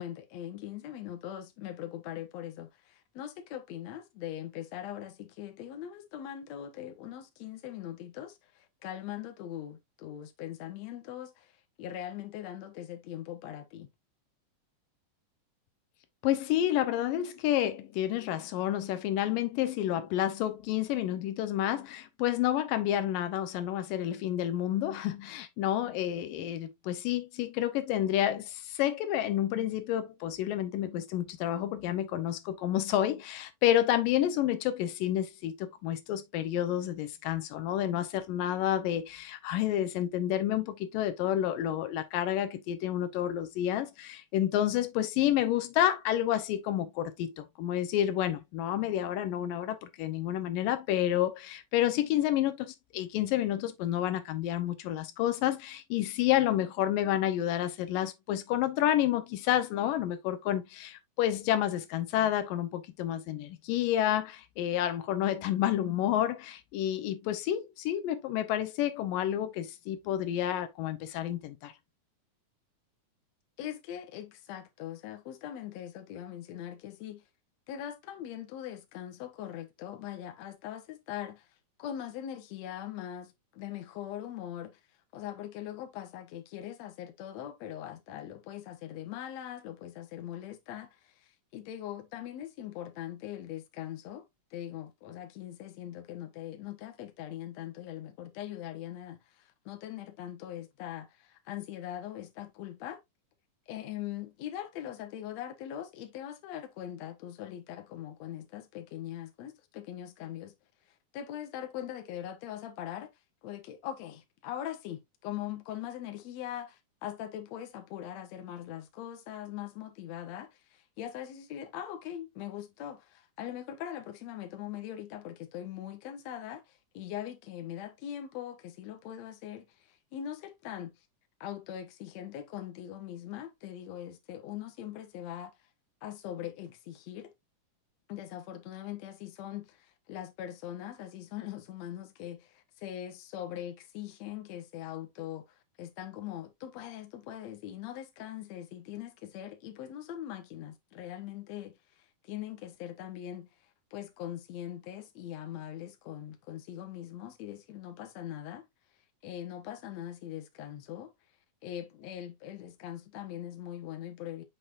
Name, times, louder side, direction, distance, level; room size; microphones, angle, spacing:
voice 1, 0.0-11.5 11.8-13.9 73.6-77.2 77.7-81.5 81.8-84.8 85.1-91.0 91.5-94.3 94.5-103.0 103.7-110.5 111.1-113.1 113.4-126.6 126.9-129.7 130.1-130.9 131.4-135.5 136.0-137.3 138.1-139.8 140.1-145.5 145.8-151.7 152.3-153.5 153.9-158.7 159.2-161.1 161.6-164.4, left 11 dB, 65° left, 2.0 m, -41 dB
voice 2, 16.2-71.7, left 12 dB, 85° left, 2.5 m, -29 dB
6.6 x 5.8 x 2.5 m
omnidirectional pair, 3.8 m